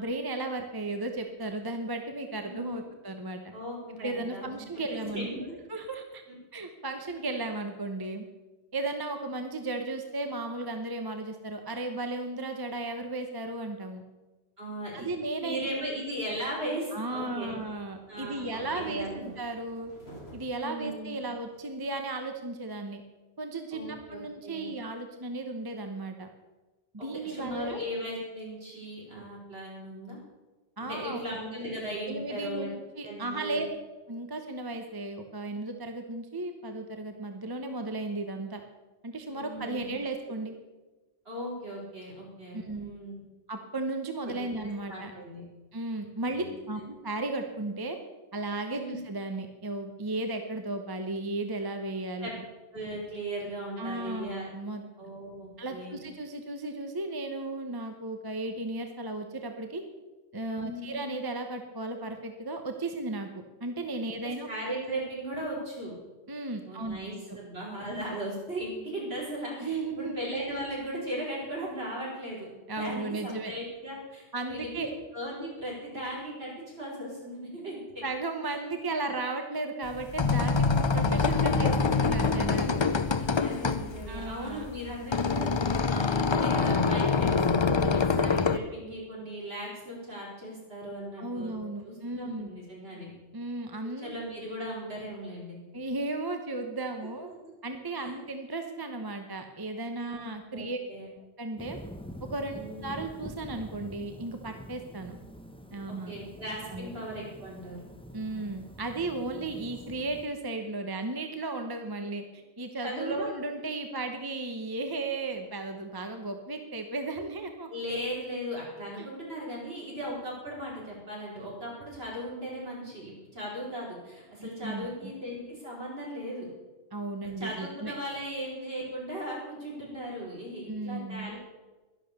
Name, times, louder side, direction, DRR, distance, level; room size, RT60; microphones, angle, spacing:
voice 1, 0.0-3.4 4.0-5.3 5.7-6.2 6.5-8.2 8.7-14.0 14.9-15.6 16.9-19.9 20.3-23.0 23.4-26.3 26.9-27.8 30.8-31.2 32.1-33.7 34.1-38.6 39.0-40.5 42.5-42.9 43.5-45.1 45.7-48.0 48.3-52.3 53.8-54.8 55.6-59.8 60.3-63.3 63.6-64.5 66.3-67.0 67.3-67.4 69.6-70.2 72.7-73.5 74.3-74.9 78.0-82.8 84.1-84.7 91.2-92.5 93.3-94.2 95.7-97.3 97.6-100.8 101.4-101.8 102.3-105.2 105.7-106.2 106.7-106.9 108.1-117.7 119.0-119.1 124.6-125.1 126.9-127.9 130.7-131.4, right 2 dB, 20° right, 5 dB, 0.9 m, -35 dB
voice 2, 2.4-2.9 3.5-4.6 4.9-5.4 14.6-15.1 15.4-17.5 18.1-19.2 20.6-21.2 23.7-24.7 27.0-30.2 30.8-32.7 33.0-33.7 39.3-39.9 41.2-43.2 44.3-44.5 44.9-45.4 46.3-46.4 48.7-49.0 52.2-52.3 52.7-54.5 55.0-56.0 60.6-61.1 64.2-65.9 66.6-72.5 72.7-74.9 75.1-78.0 78.5-78.6 83.4-91.5 91.8-93.1 94.0-95.6 98.0-98.1 100.1-101.1 102.5-103.0 105.9-107.8 109.3-109.5 112.8-113.3 117.7-126.5 127.2-131.4, equal, 60° right, -5 dB, 5.1 m, -38 dB
sound 1, 17.5-20.5 21.1-21.9, equal, 60° left, 3.8 m, -49 dB
sound 2, 79.9-88.6, left 4 dB, 35° left, 0.4 m, -25 dB
sound 3, 101.6-110.2, equal, 5° left, 0.9 m, -46 dB
11.5 x 11.0 x 6.7 m, 1.2 s
omnidirectional pair, 1.2 m